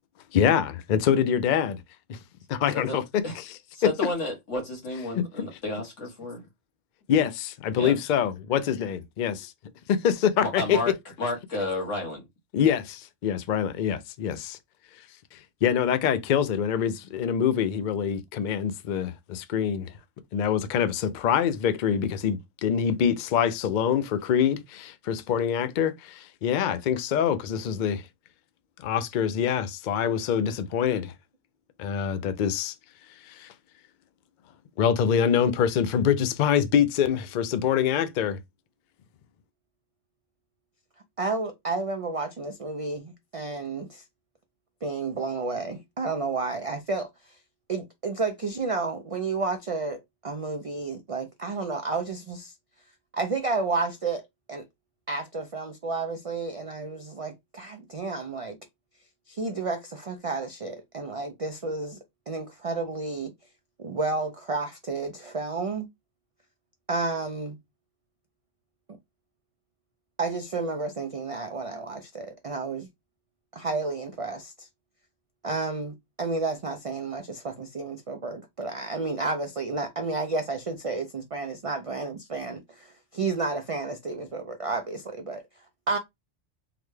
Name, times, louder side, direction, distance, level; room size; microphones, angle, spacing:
voice 1, 0.3-1.8 2.1-2.2 2.5-3.0 3.3-3.5 5.1-5.2 7.1-9.5 9.9-10.8 12.5-14.6 15.3-19.9 20.3-28.0 28.8-31.1 31.8-32.7 33.3-33.5 34.8-38.4, left 8 dB, 60° left, 0.5 m, -25 dB
voice 2, 3.7-6.4 7.8-7.9 10.4-10.9 11.2-12.3, left 1 dB, 80° left, 1.7 m, -31 dB
voice 3, 41.2-44.0 44.8-47.1 47.7-52.5 53.1-54.2 54.5-54.6 55.1-58.6 59.3-62.0 62.3-63.3 63.8-65.9 66.9-67.6 70.2-72.9 73.5-74.7 75.4-85.4 85.9-86.0, right 3 dB, 65° right, 0.3 m, -31 dB
3.8 x 2.2 x 3.1 m
omnidirectional pair, 1.3 m